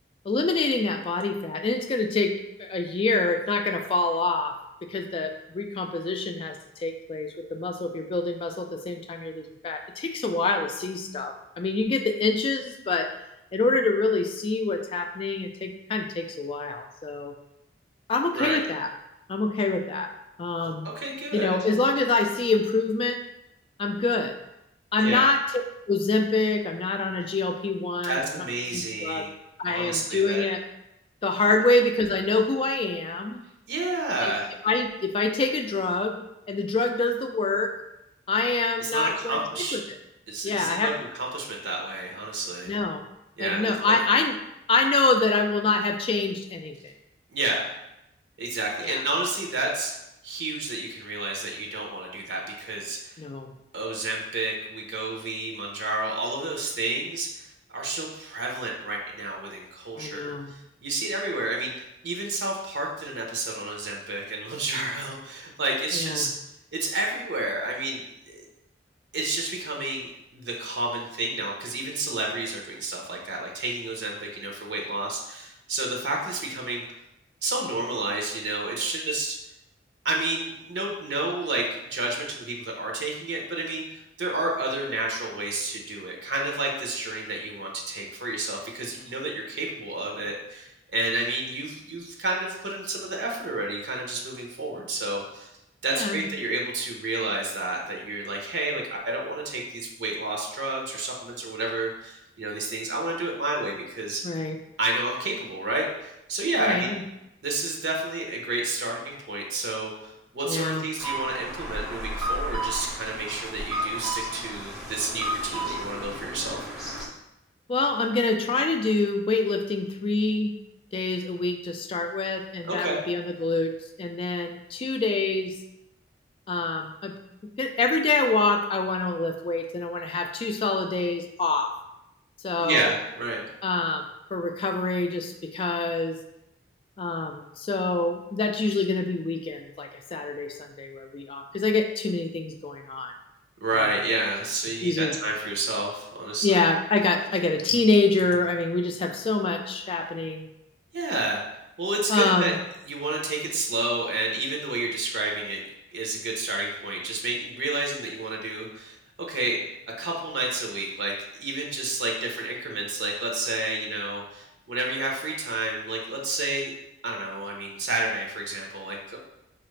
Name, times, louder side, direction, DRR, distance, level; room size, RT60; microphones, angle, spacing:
voice 1, 0.3-2.3 2.6-4.6 4.9-13.1 13.5-17.3 18.1-18.9 19.3-20.1 20.4-20.9 21.3-23.2 23.8-24.3 24.9-25.6 25.9-28.3 28.7-29.3 29.6-30.6 31.2-33.4 34.2-34.3 34.6-37.7 38.3-39.4 39.7-40.0 40.4-41.0 42.6-43.1 43.4-44.4 44.7-46.9 48.8-49.0 53.2-53.5 60.0-60.5 65.9-66.3 95.9-96.3 104.2-104.6 106.6-107.0 110.5-110.8 117.7-120.5 120.9-123.7 124.0-125.5 126.5-127.1 127.6-131.7 132.4-132.9 133.6-136.2 137.0-143.1 143.9-144.0 144.8-145.1 146.4-150.5 152.1-152.6, left 3 dB, 30° left, 6 dB, 0.3 m, -26 dB
voice 2, 20.9-21.6 25.0-25.2 28.0-29.3 29.7-30.5 33.7-34.5 38.8-39.8 40.3-42.7 43.4-43.9 47.3-47.6 48.4-49.9 50.2-53.2 53.7-57.3 57.7-66.3 66.7-68.5 69.1-76.8 77.4-79.4 80.0-95.5 95.8-104.2 104.8-106.9 107.4-116.7 122.6-123.0 132.6-133.4 143.6-146.6 150.9-151.4 151.8-152.5 152.9-155.6 155.9-158.9 159.3-159.6 160.0-166.7 167.0-169.2, right 2 dB, 80° right, 0 dB, 0.8 m, -30 dB
sound 1, 111.0-117.1, right 1 dB, ahead, 0.6 m, -32 dB
4.8 x 2.5 x 3.1 m, 0.86 s
head